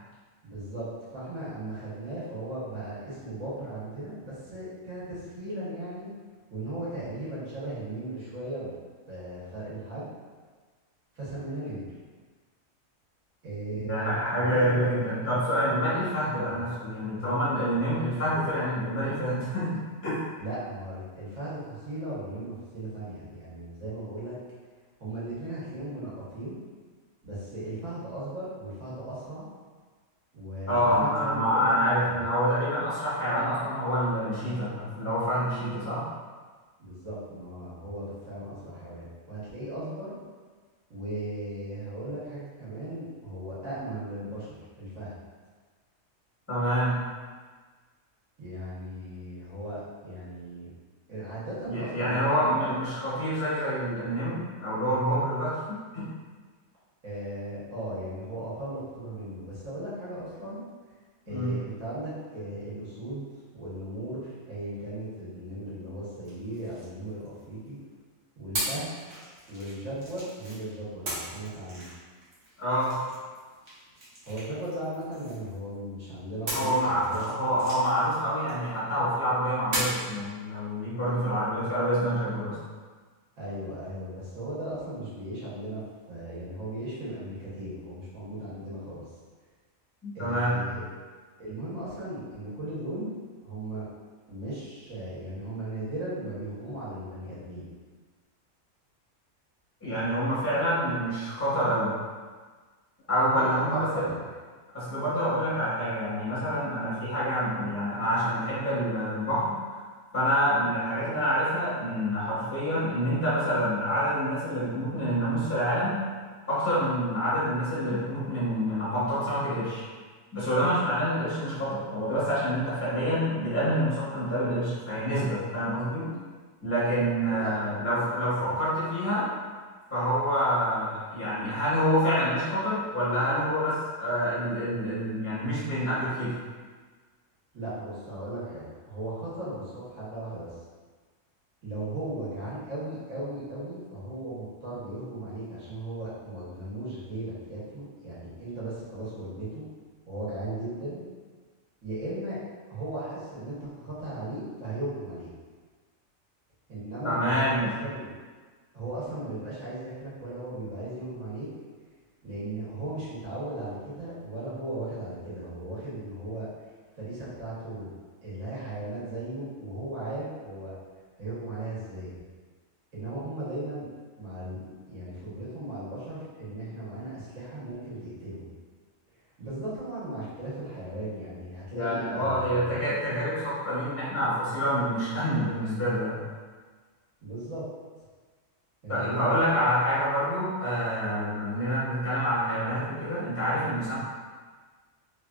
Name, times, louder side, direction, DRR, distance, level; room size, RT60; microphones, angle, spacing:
voice 1, 0.4-0.9 1.1-6.1 6.5-8.7 9.1-10.1 11.1-11.9 13.4-15.1 16.3-16.6 20.4-24.3 25.0-26.6 27.2-29.5 30.3-32.2 36.8-40.1 40.9-45.1 48.4-50.7 51.1-52.8 57.0-60.6 61.3-63.2 63.5-67.8 68.3-68.9 69.5-71.9 74.2-77.2 83.4-85.8 86.1-89.0 90.1-90.8 91.4-93.1 93.4-93.9 94.3-97.7 103.2-104.2 127.3-127.5 128.2-128.5 137.5-140.6 141.6-149.6 150.1-151.0 151.8-152.4 152.7-155.3 156.7-158.1 158.7-161.5 162.2-166.5 167.0-167.9 168.2-170.8 171.2-172.1 172.9-173.9 174.2-174.6 174.9-178.5 179.4-182.7 187.2-187.6 188.8-190.0 191.0-191.3, right 1 dB, 75° right, -10 dB, 1.5 m, -37 dB
voice 2, 13.7-20.2 30.7-36.0 46.5-47.0 51.7-56.0 61.3-61.5 72.6-73.0 76.5-82.6 90.0-90.6 99.8-101.9 103.1-104.1 104.7-109.5 110.1-116.0 116.5-119.8 120.3-126.1 126.6-129.3 129.9-133.7 134.0-136.3 157.0-157.7 181.7-186.2 188.9-194.0, equal, 10° left, -10 dB, 0.8 m, -27 dB
sound 1, 66.2-67.7 68.5-70.6 71.1-75.7 76.5-79.0 79.7-80.2, right 1 dB, 55° right, 1.1 m, -38 dB
3.2 x 2.4 x 2.3 m, 1.4 s
omnidirectional pair, 1.4 m